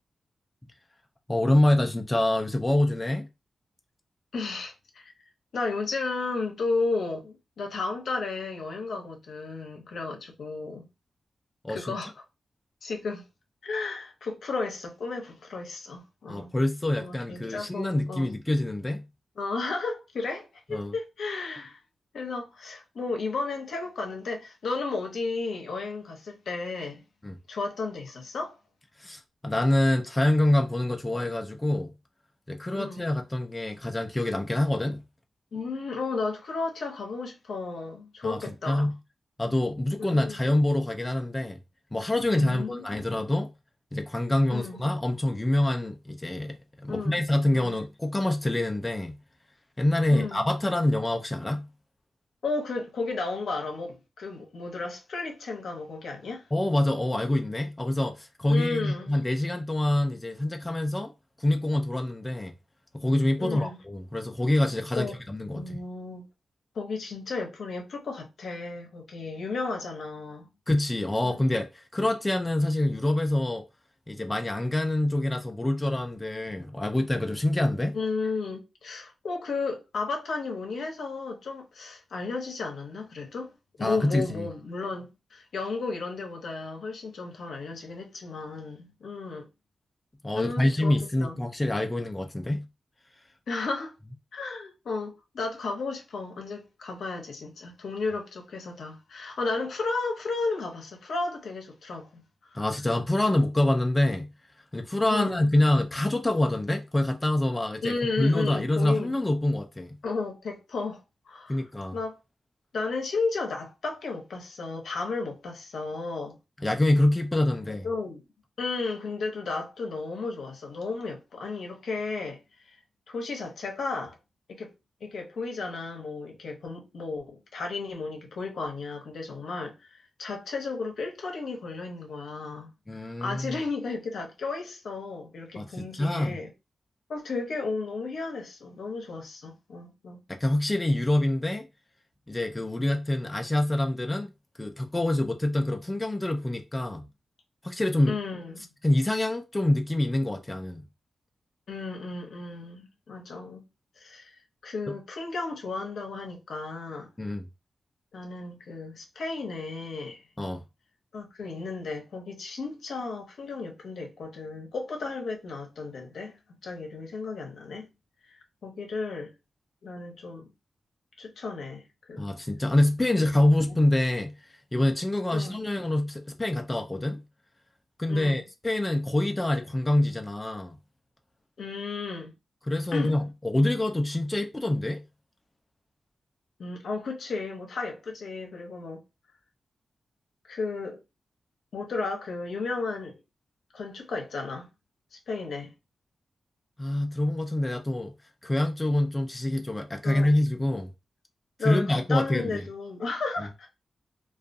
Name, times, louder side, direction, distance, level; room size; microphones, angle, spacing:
voice 1, 1.3-3.3 11.6-11.8 16.3-19.0 20.7-20.9 27.2-27.4 29.0-31.9 32.5-35.0 38.2-38.4 38.7-38.9 39.4-41.6 41.9-43.5 43.9-49.2 49.8-51.7 56.5-61.1 61.4-62.5 62.9-65.8 70.7-73.6 74.1-78.0 83.8-84.4 90.2-92.6 102.5-104.3 104.7-110.0 111.5-112.0 116.6-117.9 132.9-133.5 135.6-136.4 140.3-141.7 142.3-144.3 144.6-147.1 147.6-148.1 148.8-150.9 154.9-155.0 157.2-157.4 160.4-160.6 172.2-174.3 174.7-177.2 178.0-180.8 182.7-185.0 196.8-198.1 198.4-200.9 201.6-202.6, left 1 dB, 15° left, 0.3 m, -26 dB
voice 2, 4.3-5.1 5.5-10.9 11.7-12.2 12.8-13.3 13.6-16.5 17.0-18.3 19.4-21.8 22.1-27.0 27.5-28.6 32.7-33.1 35.5-38.9 40.1-40.5 42.3-43.3 44.5-44.8 46.9-47.2 47.5-47.8 50.1-50.4 52.4-56.5 58.5-59.2 63.4-63.8 64.9-65.2 65.5-66.2 66.7-70.5 71.2-71.4 77.9-83.5 83.8-89.5 90.3-91.4 93.5-94.0 94.3-102.6 105.1-105.5 107.8-109.1 110.0-111.6 111.9-112.2 112.7-116.4 117.7-118.2 118.6-122.8 123.1-124.2 124.5-124.7 125.0-136.5 137.1-140.2 148.1-148.7 151.7-153.6 154.0-154.3 154.6-157.1 158.1-160.2 161.1-167.9 168.3-169.3 169.8-170.5 171.2-172.3 173.2-173.3 175.3-175.6 178.1-178.4 181.6-182.3 182.9-183.2 186.6-189.0 190.4-191.0 191.7-193.2 193.7-194.7 195.1-195.7 200.0-200.3 201.6-203.7, left 3 dB, 85° left, 0.7 m, -34 dB
2.4 x 2.3 x 2.5 m
wide cardioid pair, 100°, 0 cm